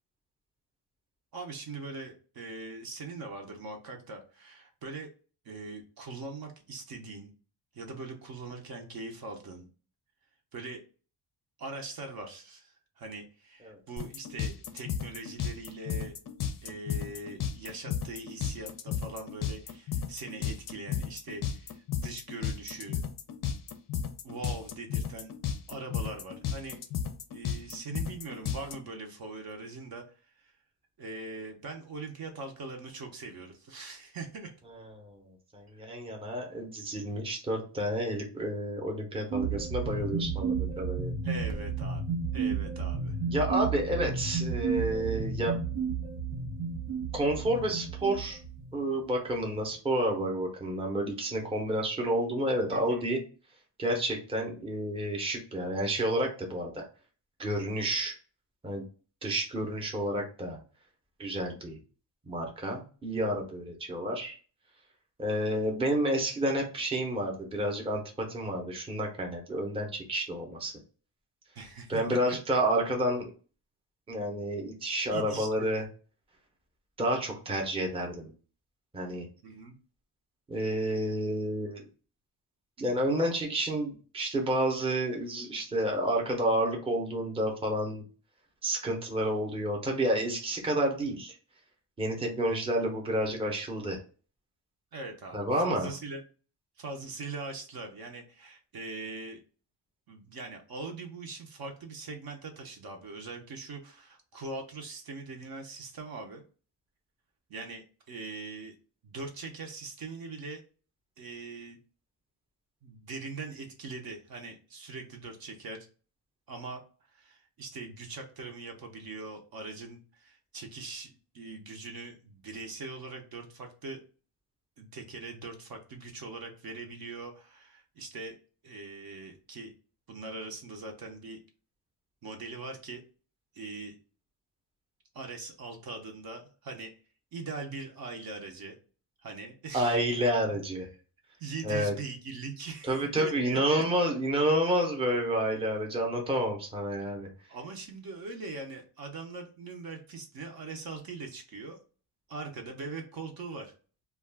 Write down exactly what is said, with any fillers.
Abi şimdi böyle e, senin de vardır muhakkak da böyle e, kullanmak istediğin ya da böyle kullanırken keyif aldığın böyle araçlar var. Hani Evet. bu işte teknolojileriyle e, yaşattığı hissiyatla falan böyle seni etkileyen işte dış görünüşü wow dedirten arabalar var. Hani e, seni bilmiyorum var mı böyle favori aracın da e, ben olimpiyat halkalarını çok seviyorum. Ha, sen yan yana dizilmiş dört tane elip, e, olimpiyat halkasına bayılıyorsun anladığım kadarıyla. Evet abi. Evet abi. Ya abi evet e, ya konfor ve spor e, bakımından, spor araba bakımından böyle ikisinin kombinasyonu oldu mu? Evet, Hı hı. Audi gerçekten e, şık yani. Yani şey olarak da bu arada görünüş, yani dış görünüş olarak da güzel bir marka. İyi araba üretiyorlar. Ee, benim eskiden hep şeyim vardı. Birazcık antipatim vardı. Şundan kaynaklı. Önden çekişli olması. Ben birazcık daha arkadan yani itiş İtişli. arabaları daha çok tercih ederdim. Yani Hı hı. ee, yani önden çekişin işte bazı işte arkada ağırlık olduğunda falan sıkıntıları oluyor. Tabii ya eskisi kadar değil. Yeni teknolojilerle bu birazcık aşıldı. Evet abi. Tabii ama Fazlasıyla fazlasıyla açtılar. Yani e, yani Audi bu işi farklı bir segmente taşıdı abi. Özellikle şu Quattro sistemi dediğimiz sistem abi. Yani e, dört çeker sistemini bile e, derinden etkiledi. Hani sürekli dört çeker ama işte güç aktarımı yapabiliyor. Aracın çekiş e, gücünü bireysel olarak dört farklı tekere dört farklı güç olarak verebiliyor. İşte e, ki bunlar arasında zaten bir modeli var ki e, R S altı adında hani ideal bir aile aracı. Hani aile aracı. yedi yüz Evet. beygirlik. Tabii tabii inanılmaz inanılmaz böyle bir aile aracı anlatamam sana yani. Ama şimdi öyle yani adamlar Nürburgring pistine R S altı ile çıkıyor. Arkada bebek koltuğu var.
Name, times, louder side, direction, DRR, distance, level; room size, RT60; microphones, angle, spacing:
voice 1, 1.3-5.1 5.4-7.3 7.7-9.7 10.5-10.8 11.6-16.1 16.6-23.0 24.2-25.3 25.7-26.8 27.3-30.6 31.0-34.5 35.7-35.8 41.2-42.0 42.3-43.2 52.7-53.1 71.5-72.4 75.1-75.7 79.4-79.7 94.9-96.2 96.8-99.4 100.1-106.4 107.5-108.8 109.0-110.6 111.2-111.8 112.8-115.9 116.5-124.0 124.8-128.4 128.6-129.7 130.1-131.4 132.2-133.0 133.5-134.0 135.1-136.9 137.3-138.8 139.2-140.2 140.5-140.6 141.4-143.9 147.5-151.8 152.3-153.7, right 3 dB, 55° right, 3 dB, 0.6 m, -41 dB
sound 1, 14.0-28.8, left 8 dB, 50° left, 0.4 m, -33 dB
voice 2, 35.5-41.1 43.3-45.6 47.1-48.4 48.7-53.2 53.8-56.8 57.4-58.1 58.6-58.8 59.2-60.6 61.2-61.8 62.3-64.4 65.2-70.7 71.9-73.3 74.1-75.8 77.0-78.3 78.9-79.3 80.5-81.8 82.8-88.0 88.6-91.3 92.0-94.0 95.3-95.9 139.7-140.9 141.6-141.9 142.9-147.3, right 1 dB, 15° right, 0 dB, 0.6 m, -30 dB
sound 2, 39.3-48.9, right 5 dB, 90° right, 0.9 m, -32 dB
2.3 x 2.3 x 3.3 m, 0.38 s
wide cardioid pair, 145°, 45 cm